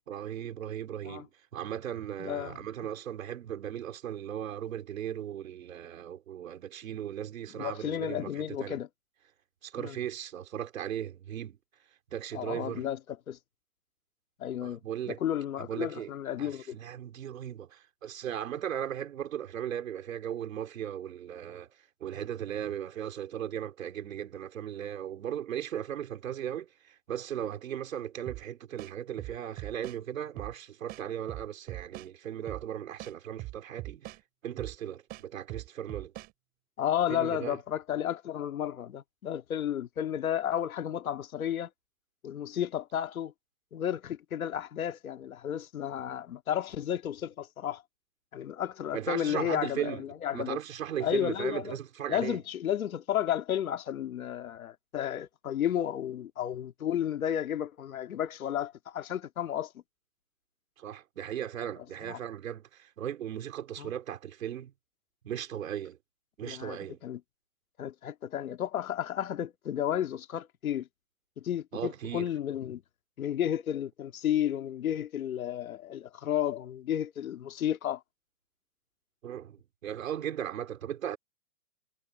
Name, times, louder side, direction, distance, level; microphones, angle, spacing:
voice 1, 0.1-8.8 9.6-11.6 12.1-12.9 14.6-15.2 15.6-16.1 16.4-21.8 22.0-34.1 34.4-36.1 37.1-37.6 48.9-50.1 50.3-52.4 60.8-64.7 65.2-66.0 66.4-67.0 71.7-72.3 79.2-81.2, right 10 dB, 60° right, 4.2 m, -37 dB
voice 2, 2.2-2.6 7.6-8.9 9.8-10.0 12.3-13.4 14.4-14.8 15.1-16.8 36.8-41.7 42.2-43.3 43.7-47.8 48.3-50.6 51.0-51.8 52.1-59.7 62.1-62.2 63.8-63.9 66.4-67.2 67.8-70.9 71.4-72.8 73.2-78.0, left 10 dB, 65° left, 2.0 m, -32 dB
sound 1, 28.3-28.4 28.8-30.0 30.4-30.5 30.9-32.1 32.5-32.6 33.0-34.2 34.6-34.8 35.1-36.3, right 19 dB, 20° right, 5.1 m, -41 dB
hypercardioid pair, 170°, 45 cm